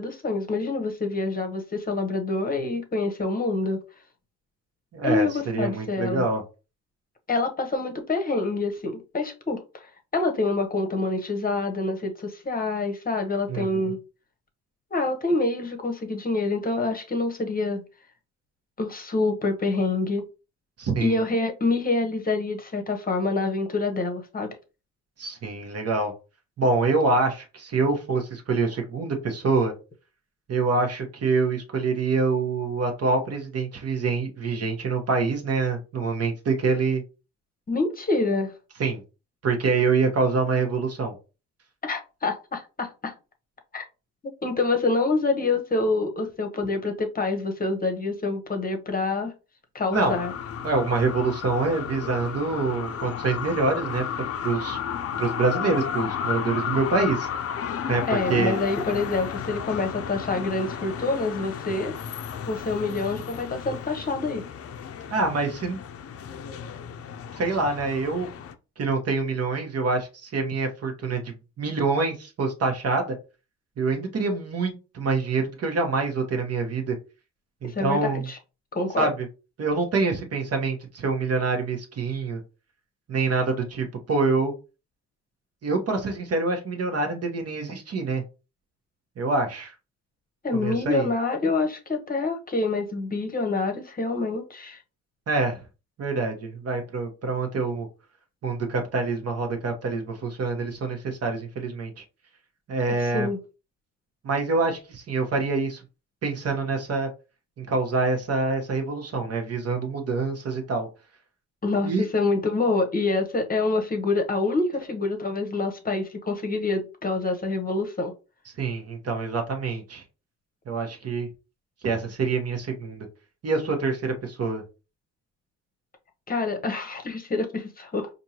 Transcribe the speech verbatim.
dos sonhos. Imagina você viajar, você ser labrador e conhecer o mundo. Eu É, ia seria gostar de ser muito ela. legal. Ela passa muito perrengue, assim, mas, tipo, ela tem uma conta monetizada nas redes sociais, sabe? Ela Uhum. tem. Ah, ela tem meios de conseguir dinheiro, então eu acho que não seria um super perrengue. E eu Sim, rea- me realizaria de certa forma na aventura dela, sabe? sim, legal. Bom, eu acho que se eu fosse escolher a segunda pessoa, eu acho que eu escolheria o atual presidente visen- vigente no país, né? No momento daquele. Mentira! Sim, porque aí eu ia causar uma revolução. Então você não usaria o seu, o seu poder pra ter paz, você usaria o seu poder pra Não, causar. é uma revolução é visando condições melhores, né, para os brasileiros, para os moradores do meu país, né? É, Porque, mas aí, por exemplo, se ele começa a taxar grandes fortunas, você, com seu milhão, já vai estar sendo taxado aí. ah, mas se, sei lá, né? Eu que não tenho milhões, eu acho que se a minha fortuna de milhões fosse taxada, eu ainda teria muito mais dinheiro do que eu jamais vou ter na minha vida. Isso é Então, verdade. Concordo. sabe, eu não tenho esse pensamento de ser um milionário mesquinho, nem nada do tipo. Pô, eu, eu, para ser sincero, eu acho que milionário não devia nem existir, né? Eu acho. É, Começa aí. milionário eu acho que até é ok, mas bilionários realmente. É, verdade. Vai para manter o mundo do capitalismo, a roda do capitalismo funcionando, eles são necessários, infelizmente. É, Assim, mas eu acho que sim, eu faria isso pensando nessa, em causar essa, essa revolução, né? Visando mudanças e tal. nossa, E isso é muito boa. E essa é uma figura, a única figura, talvez, do nosso país que conseguiria causar essa revolução. sim, então, exatamente. Eu acho que, que essa seria a minha segunda. E a sua terceira pessoa? Cara, a terceira pessoa.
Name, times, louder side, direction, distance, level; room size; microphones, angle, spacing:
voice 1, 0.0-3.8 5.0-6.3 7.3-14.0 14.9-17.8 18.8-20.3 21.0-24.5 37.7-38.5 41.8-43.1 43.7-43.8 44.4-49.3 49.7-50.3 58.1-61.9 62.5-64.4 77.6-78.4 78.7-79.1 90.4-94.8 102.9-103.4 111.6-118.1 126.3-128.1, left 3 dB, 30° left, 0.9 m, -26 dB
voice 2, 4.9-6.4 13.5-13.8 20.8-21.2 25.2-26.1 26.6-29.7 30.5-37.0 38.8-39.0 39.4-41.1 49.9-50.2 50.6-54.0 54.4-54.8 55.2-57.3 57.9-58.6 65.1-65.8 67.3-68.3 68.8-73.1 73.8-77.0 77.6-78.3 79.0-79.3 79.6-82.4 83.1-84.5 85.6-88.2 89.2-89.7 90.5-91.1 95.3-95.6 96.0-97.9 98.4-102.0 102.7-103.3 104.2-105.8 106.2-107.1 107.6-110.9 111.8-112.1 118.6-120.0 120.7-121.3 121.8-123.1 123.4-124.6, right 3 dB, 55° right, 1.1 m, -26 dB
sound 1, 49.9-68.5, left 8 dB, 50° left, 0.5 m, -33 dB
4.4 x 2.7 x 2.9 m
cardioid pair, 90°, 30 cm